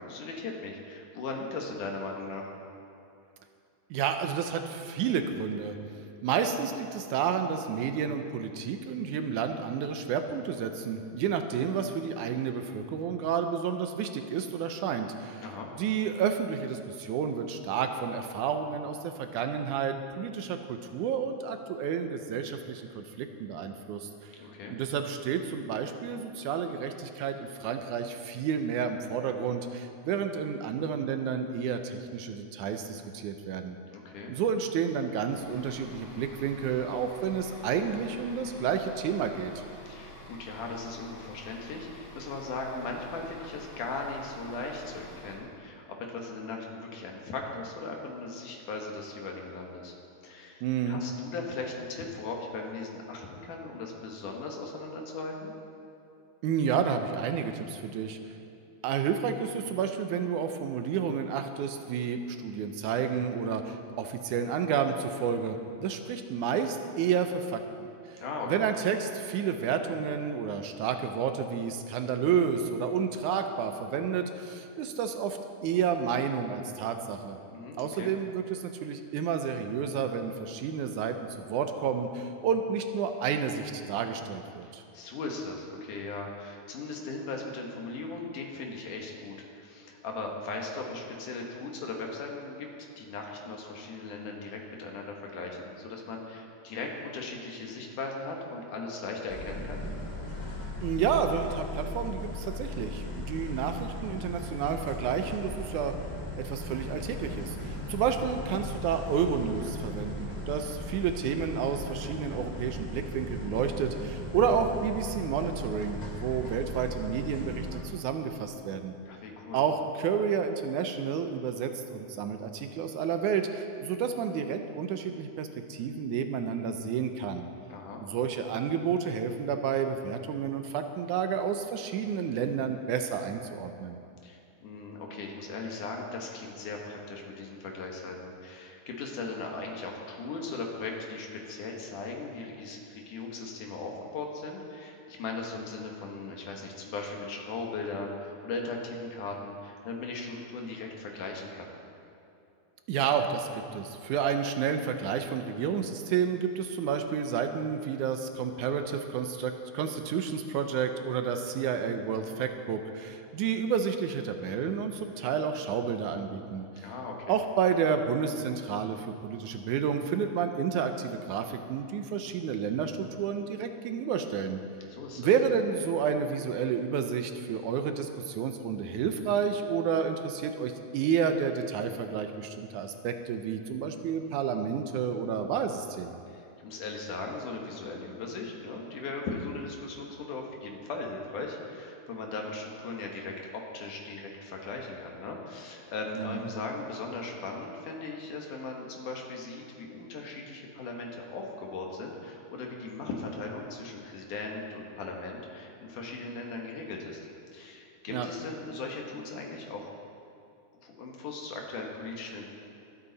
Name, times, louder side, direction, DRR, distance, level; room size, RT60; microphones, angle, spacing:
voice 1, 0.0-2.5 15.4-15.7 24.4-24.7 33.9-34.3 39.9-49.9 50.2-55.5 68.2-68.7 77.5-78.1 84.9-92.7 93.0-99.9 119.1-119.6 127.7-128.0 134.2-151.7 166.8-167.3 174.9-175.3 186.3-207.2 207.5-209.9 210.8-212.5, left 3 dB, 90° left, 1 dB, 3.1 m, -38 dB
voice 2, 3.9-5.8 6.2-15.4 15.7-24.3 24.7-33.8 34.3-39.6 50.6-51.0 56.4-58.2 58.8-77.4 77.8-81.2 81.5-84.8 100.8-105.9 106.4-119.0 119.5-127.5 128.0-134.0 152.9-166.9 167.3-174.6 175.2-186.2 196.2-196.5 208.1-208.3, right 7 dB, 80° right, 7 dB, 2.2 m, -30 dB
Bus / Idling, 35.3-45.3, equal, 60° left, 5.4 m, -48 dB
sound 1, 99.3-117.8, left 1 dB, 20° left, 1.2 m, -38 dB
24.0 x 8.5 x 4.1 m, 2.6 s
omnidirectional pair, 3.5 m